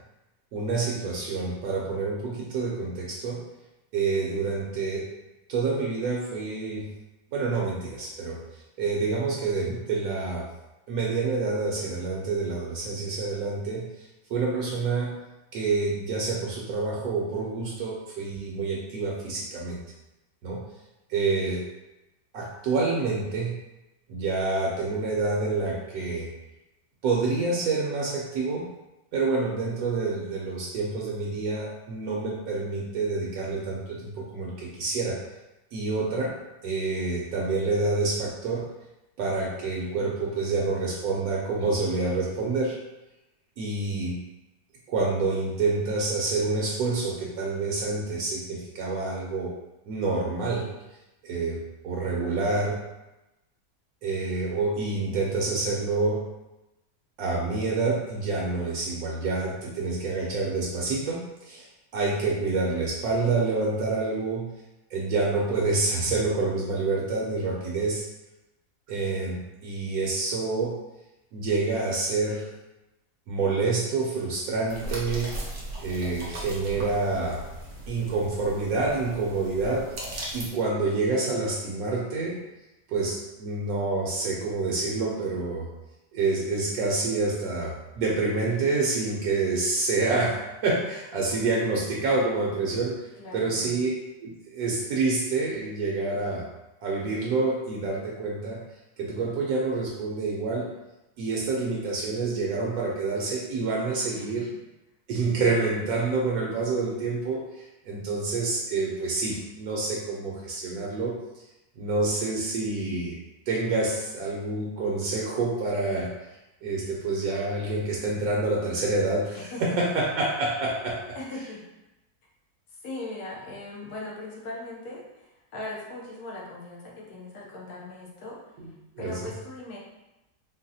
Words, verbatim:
una situación para poner un poquito de contexto. Eh, durante toda mi vida fui, bueno, no mentiras, pero eh, digamos que de, de la mediana edad hacia adelante, de la adolescencia hacia adelante, fui una persona que ya sea por su trabajo o por gusto, fui muy activa físicamente, ¿no? Eh, Actualmente ya tengo una edad en la que podría ser más activo, pero bueno, dentro de, de los tiempos de mi día no me permite dedicarle tanto tiempo como el que quisiera. Y otra, eh, también la edad es factor para que el cuerpo pues ya no responda como solía responder. Y cuando intentas hacer un esfuerzo que tal vez antes significaba algo normal eh, o regular, eh, o, y intentas hacerlo a mi edad, ya no es igual, ya te tienes que agachar despacito, hay que cuidar la espalda, levantar algo, eh, ya no puedes hacerlo con la misma libertad ni rapidez, eh, y eso llega a ser molesto, frustrante, eh, genera inconformidad, incomodidad, y cuando llegas a lastimarte, pues no sé cómo decirlo, pero es, es casi hasta deprimente sin que sea así diagnosticado como depresión, pero Claro. sí es triste llegar a, a vivirlo y darte cuenta que tu cuerpo ya no responde igual y estas limitaciones llegaron para quedarse y van a seguir incrementando con el paso del tiempo. Entonces, eh, pues sí, no sé cómo gestionarlo. No sé si tengas algún consejo para, este, pues ya alguien que está entrando a la tercera edad. Sí, mira, em, bueno, principalmente agradezco muchísimo la confianza que tienes al contarme esto, pero pues Gracias. tú dime,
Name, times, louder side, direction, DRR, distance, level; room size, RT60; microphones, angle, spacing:
voice 1, 0.5-3.4 3.9-5.1 5.5-6.9 7.3-8.4 8.8-10.5 10.9-13.8 14.3-15.1 15.5-19.8 20.4-20.6 21.1-21.7 22.3-23.6 24.1-26.3 27.0-28.7 29.1-35.2 35.7-36.3 36.6-38.6 39.2-42.8 43.6-44.2 44.9-49.5 49.9-50.7 51.2-52.8 54.0-56.2 57.2-61.7 61.9-64.5 64.9-68.0 68.9-70.7 71.3-72.5 73.3-75.3 75.8-77.4 77.9-79.9 80.3-82.4 82.9-85.7 86.1-90.4 90.6-93.0 93.3-93.9 94.2-96.5 96.8-98.6 99.0-100.7 101.2-104.5 105.1-107.4 107.9-111.1 111.8-113.2 113.5-116.1 116.6-121.0 128.6-128.7 129.0-129.2, right 3 dB, 75° right, -3 dB, 1.0 m, -27 dB
sound 1, 74.7-80.5, right 1 dB, 50° right, 0.6 m, -38 dB
voice 2, 93.2-93.8 104.1-104.6 119.3-119.6 121.1-121.6 122.8-128.4 129.0-129.8, left 2 dB, 80° left, -4 dB, 1.3 m, -39 dB
3.8 x 2.1 x 2.7 m, 0.98 s
omnidirectional pair, 1.6 m